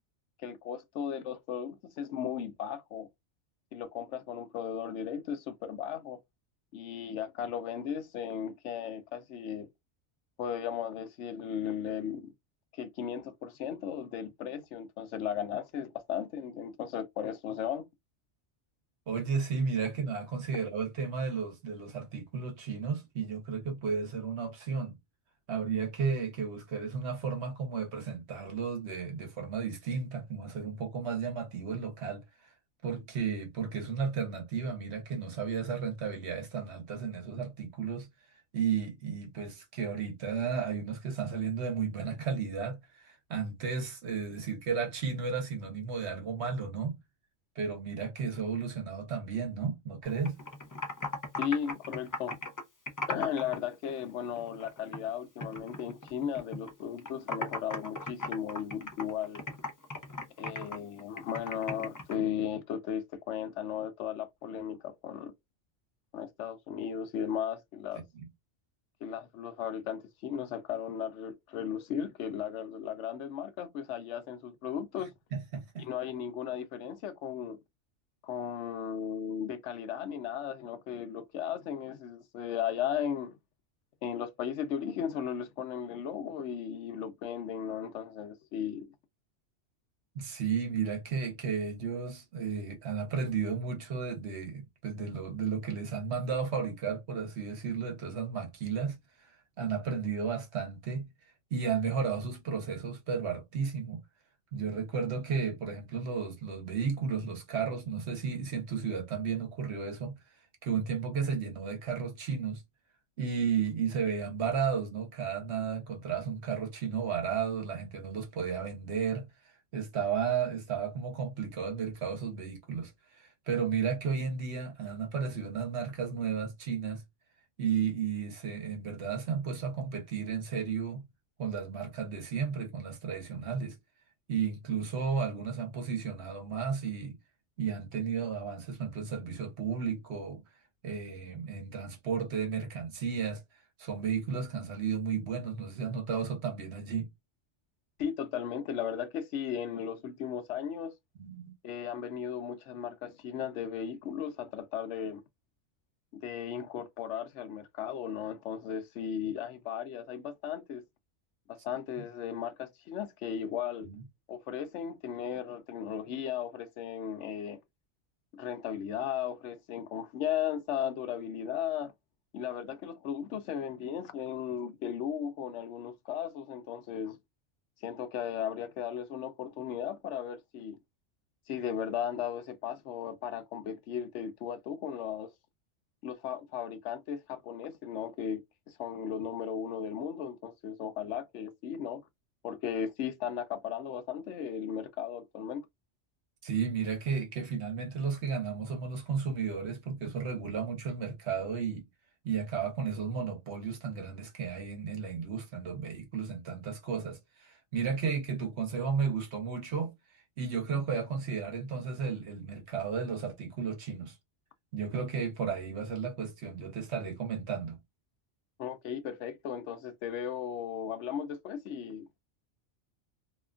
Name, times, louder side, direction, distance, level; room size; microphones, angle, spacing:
voice 1, 0.4-3.1 3.7-6.2 6.7-9.7 10.4-12.2 12.7-17.8 51.4-52.4 53.1-59.4 60.4-65.3 66.1-68.0 69.0-75.1 75.8-77.6 78.2-83.4 84.0-88.9 148.0-150.9 151.6-155.2 156.1-160.8 161.5-163.9 164.3-167.6 168.3-171.9 172.3-177.2 177.8-180.8 181.5-185.3 186.0-188.4 188.7-192.0 192.4-195.6 218.6-222.2, left 9 dB, 80° left, 0.9 m, -36 dB
voice 2, 19.1-25.0 25.5-32.2 32.8-38.1 38.5-47.0 47.6-50.4 68.1-68.3 75.3-75.9 90.1-99.0 99.6-101.1 101.5-104.0 104.5-110.2 110.6-112.6 113.2-119.3 119.7-127.0 127.6-131.1 131.4-133.8 134.3-137.2 137.6-140.4 140.8-143.4 143.8-147.1 151.2-151.5 163.8-164.0 196.4-201.8 202.2-209.9 210.4-214.1 214.7-217.8, right 6 dB, 70° right, 1.1 m, -33 dB
Computer keyboard, 50.0-53.6 53.9-55.1 55.4-56.7 57.0-62.1, left 2 dB, 30° left, 0.3 m, -37 dB
2.8 x 2.3 x 2.3 m
omnidirectional pair, 1.2 m